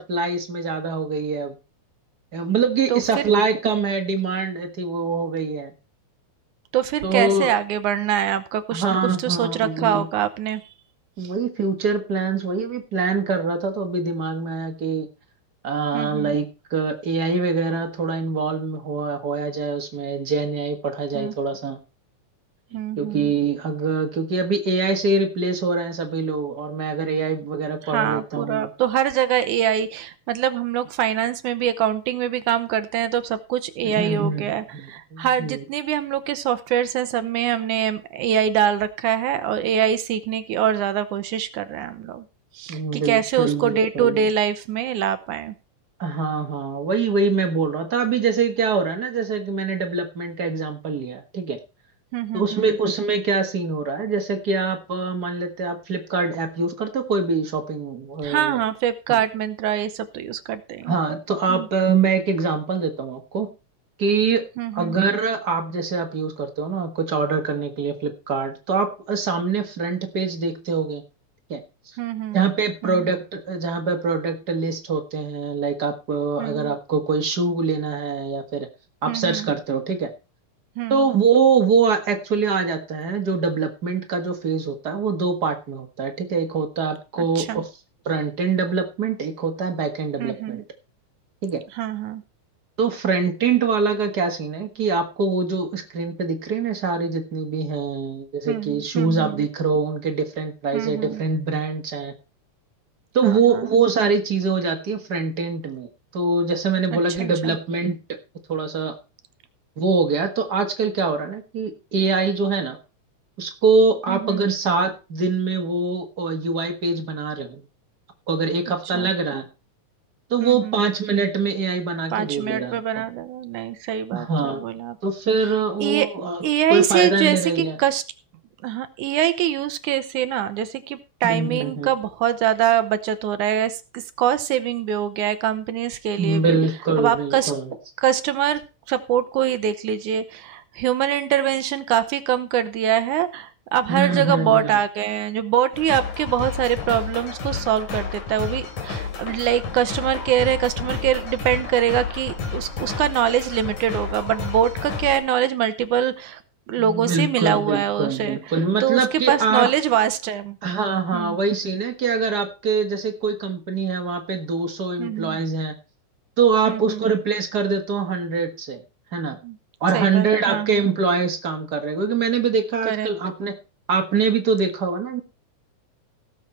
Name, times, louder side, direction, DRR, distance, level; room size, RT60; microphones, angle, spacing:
voice 1, 0.0-1.6 2.3-5.7 7.0-7.5 8.7-10.1 11.2-15.1 15.6-21.8 23.0-28.7 33.8-34.4 34.7-35.6 42.7-44.2 46.0-51.6 52.3-58.6 59.1-59.2 60.9-63.5 64.0-64.5 64.7-71.0 71.5-71.6 72.3-78.7 79.0-80.1 80.9-87.7 88.1-90.6 91.4-91.6 92.8-102.1 103.1-108.0 108.5-108.9 109.8-112.8 113.4-117.6 118.3-119.5 120.3-123.0 124.1-124.7 125.0-127.8 131.2-131.9 136.2-137.7 143.9-144.8 156.8-159.7 160.6-165.8 166.4-168.8 169.1-169.4 169.8-173.5 173.9-175.2, right 5 dB, 40° right, 5 dB, 1.8 m, -23 dB
voice 2, 2.9-3.2 6.7-8.8 9.2-10.6 11.2-11.3 15.9-16.3 21.1-21.3 22.7-23.3 27.8-42.3 42.5-45.6 52.1-52.8 58.2-61.0 61.5-61.7 64.6-65.0 72.0-72.4 72.8-73.1 76.4-76.7 79.1-79.5 80.8-81.1 87.4-87.6 90.2-90.6 91.7-92.2 98.5-99.5 100.7-101.2 103.2-103.7 106.9-107.6 114.1-114.5 118.9-119.1 120.4-120.8 122.1-125.0 125.8-126.1 126.4-128.0 128.6-136.6 137.0-137.5 138.0-138.6 138.9-156.4 156.7-160.6 161.1-161.4 165.0-165.4 166.7-167.0 169.4-169.6 169.9-170.9 172.9-173.1, right 10 dB, 80° right, 11 dB, 2.3 m, -23 dB
sound 1, 145.7-155.2, left 5 dB, 80° left, 4.2 m, -31 dB
17.0 x 7.5 x 4.3 m, 0.32 s
omnidirectional pair, 3.5 m